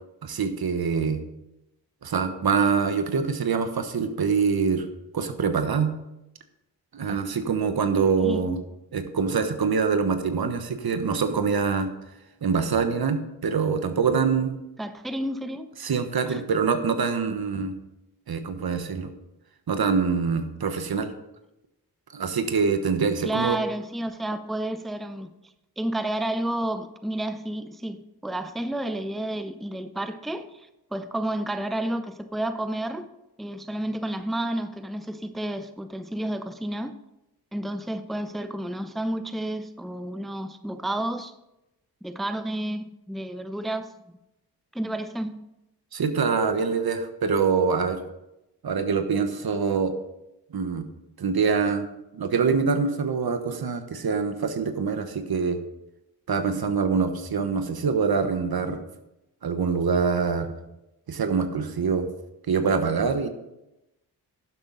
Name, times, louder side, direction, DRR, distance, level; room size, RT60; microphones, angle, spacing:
voice 1, 0.2-1.2 2.0-4.9 5.1-5.9 6.9-8.6 8.9-11.9 12.4-14.6 15.8-17.8 18.3-19.1 19.7-21.1 22.1-23.6 45.9-48.0 48.6-49.9 50.5-50.9 51.2-51.9 52.1-55.6 56.3-58.8 59.4-60.5 61.1-62.1 62.5-63.3, right 5 dB, 65° right, 8 dB, 1.1 m, -24 dB
voice 2, 7.9-8.4 14.8-15.7 16.3-16.4 23.2-25.3 25.8-33.1 33.4-36.9 37.5-41.3 42.0-43.9 44.7-45.4, right 1 dB, ahead, 9 dB, 0.6 m, -31 dB
11.5 x 7.4 x 4.0 m, 0.92 s
cardioid pair, 55°, 40 cm